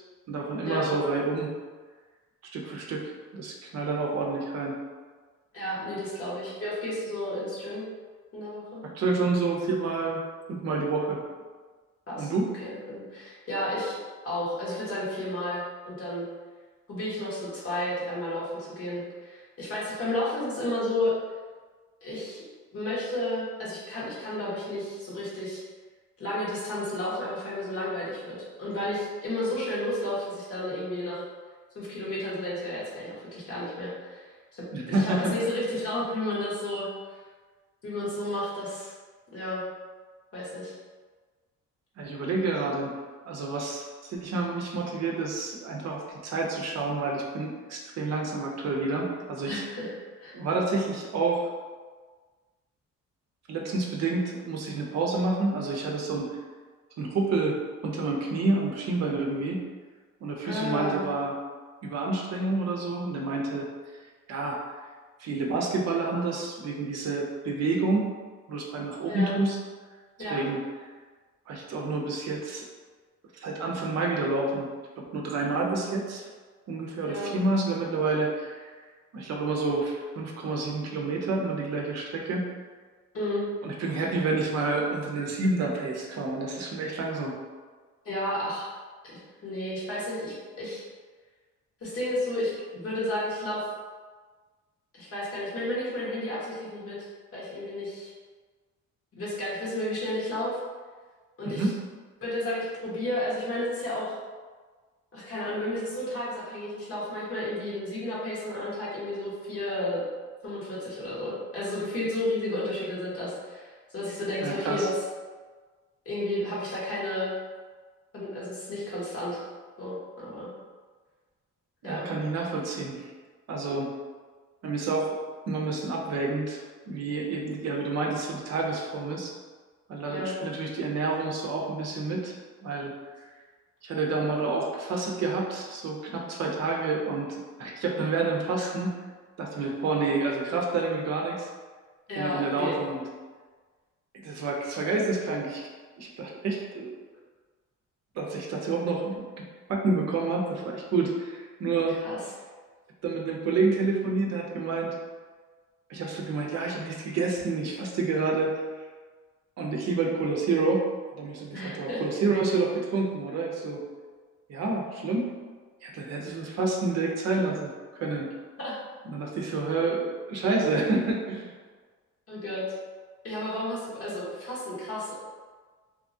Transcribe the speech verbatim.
und davon immer ja. so reiben, Stück für Stück. Das knallt dann auch ordentlich rein. Ja, nee, das glaube ich. Wie oft gehst du so ins Gym in der Woche? Aktuell schon so viermal, fünfmal die Woche. Was? Und du? Okay. Ja, ich auch. Also ich würde sagen viermal und dann probiere ich noch so zwei, dreimal laufen zu gehen. Ich weiß nicht, beim Laufen ist es immer so, ich möchte, also ich kann, ich kann glaube ich nicht so richtig lange Distanzen laufen, einfach weil mir so langweilig wird. Und weil ich immer so schnell loslaufe, dass ich dann irgendwie nach fünf Kilometern so denke, jetzt kann ich auch wirklich gar nicht mehr. Ich habe das nicht so richtig raus, wie man das so, wie man es so macht, das, ja, weiß nicht. Ich überlege gerade, also was mich motiviert, ist einfach auf die Zeit zu schauen, weil ich bin extrem langsam aktuell wieder. Also ich war tatsächlich auch verletzungsbedingt, musste ich eine Pause machen. Also ich hatte so einen, so einen Huppel unter meinem Knie am Schienbein irgendwie und der Physio meinte, war Überanstrengung oder so und der meinte, ja, viele Basketballer haben das wegen dieser Bewegung, wo du das Bein nach oben ja. tust. Deswegen ja. war ich jetzt auch nur bis jetzt seit Anfang Mai wieder laufen. Ich glaube nur dreimal bis jetzt, ungefähr, oder ja. viermal sogar mittlerweile. Ich glaube immer so fünf Komma sieben Kilometer, nur die gleiche Strecke. Mhm. Und ich bin happy, wenn ich mal unter den siebener Pace komme. Das ist schon echt langsam. Ja, ach, nee, ich weiß nicht, ich, ich das Ding ist so, ich würde sagen, ich laufe, ich weiß gar nicht, ich nehme nicht mein Handy absichtlich nicht mit, weil ich irgendwie nicht, ich weiß gar nicht wissen, wie schnell ich laufe. Und mhm. ich würde sagen, ich probiere, also ich meine, es ist ja auch, ach keine Ahnung, bei mir ist es so tagesabhängig, ich laufe manchmal irgendwie im siebener Pace und am anderen Tag irgendwie so vier fünfundvierzig oder so. Also so viel, so riesige Unterschiede sind das. So dass ich so denke, ja, okay, das, irgendwie habe ich da keine, also es ist nicht konstant. So, aber, ja. ja, kann ich nachvollziehen. Also, man ist auch immer ein bisschen abwägend, wie eben, ja, wie du meintest, so die Tagesform ist. Weil da ja. spielt natürlich die Ernährung so auch ein bisschen mit, weil ich hatte da mal auch gefastet gehabt, so knapp zwei Tage und ich habe dann während dem Fasten dachte mir, boah nee, also Krafttraining gar nichts. Ja, okay. Laufen und das war, das war geisteskrank. Ich, ich dachte echt, dass ich das überhaupt noch gebacken bekommen habe, das war echt gut. Nur, krass. Ich habe dann mit einem Kollegen telefoniert, der hat gemeint, ich habe so gemeint, ja, ich habe nichts gegessen, ich faste gerade und ich liebe halt Cola Zero. Und dann habe ich so gesagt, Cola Zero hast du doch getrunken, oder? Ich so, ja, schlimm. Ja, dann hättest du das Fasten direkt sein lassen können. Und dann dachte ich so, hör, scheiße. Oh Gott. Ja, aber warum hast du, also Fasten, krass.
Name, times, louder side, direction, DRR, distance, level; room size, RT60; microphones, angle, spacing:
voice 1, 0.3-1.5 2.5-4.8 8.8-10.2 10.5-11.2 12.2-12.5 34.7-35.3 42.0-42.9 43.3-49.6 50.3-51.5 53.5-56.4 57.0-59.6 60.2-61.3 61.8-63.7 64.3-64.8 65.2-68.1 68.5-69.6 70.3-70.6 71.5-72.6 73.3-74.7 75.0-76.2 76.7-78.7 79.1-82.5 83.6-87.3 101.4-101.8 114.4-114.9 121.8-123.0 123.5-123.9 124.6-125.1 125.5-126.6 126.9-129.3 129.9-132.4 132.6-132.9 133.8-139.0 139.4-141.5 142.2-143.0 144.1-145.7 146.0-146.9 148.1-149.4 149.7-152.0 153.0-154.9 155.9-158.9 159.6-160.8 161.2-163.8 164.5-165.3 165.8-168.3 169.1-171.5, right 3 dB, 60° right, 0 dB, 0.6 m, -29 dB
voice 2, 5.5-7.8 8.3-8.8 12.1-12.3 12.6-14.0 14.2-16.2 16.9-21.1 22.0-22.4 22.7-25.6 26.2-31.2 31.7-37.2 37.8-38.9 39.3-39.6 40.3-40.7 49.5-49.9 50.2-50.3 60.4-61.0 69.1-69.4 70.2-70.4 77.0-77.3 83.1-83.4 88.0-88.7 89.0-90.8 91.8-93.6 95.0-98.1 99.1-100.6 101.4-101.7 102.2-104.1 105.1-110.0 110.4-114.9 116.0-117.3 118.1-119.4 119.8-120.5 121.8-122.1 130.1-130.3 138.6-138.7 142.1-142.7 152.0-152.2 161.5-162.0 168.6-168.7 172.3-172.6 173.2-175.1, left 1 dB, 50° left, -7 dB, 1.2 m, -32 dB
2.7 x 2.3 x 2.6 m, 1.4 s
cardioid pair, 90°, 30 cm